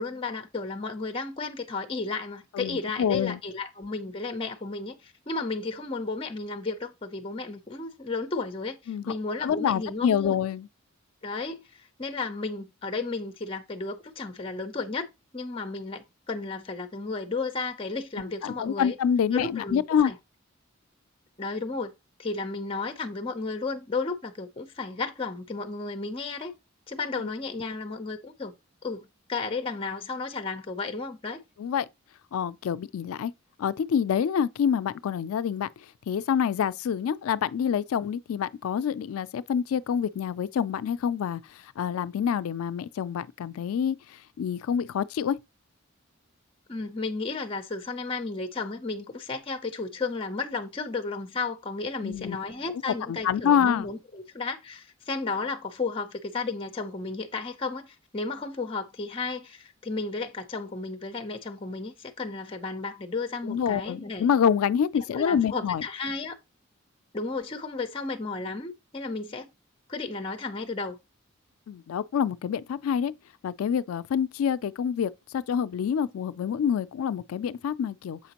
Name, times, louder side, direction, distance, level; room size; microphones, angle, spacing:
voice 1, 0.0-10.4 11.2-15.1 15.3-19.0 19.3-20.2 21.4-21.9 22.2-26.5 26.9-28.5 28.8-31.4 46.7-64.3 65.1-66.4 67.1-69.5 69.9-71.0, left 3 dB, 25° left, 0.6 m, -33 dB
voice 2, 2.5-3.4 8.9-9.1 9.4-10.7 18.4-20.1 27.2-27.3 31.6-31.9 32.3-33.3 33.6-35.7 36.1-44.0 44.4-45.4 52.0-52.4 53.1-53.9 63.4-65.8 71.7-73.1 73.4-78.2, left 8 dB, 90° left, 0.3 m, -27 dB
7.4 x 5.0 x 2.9 m
head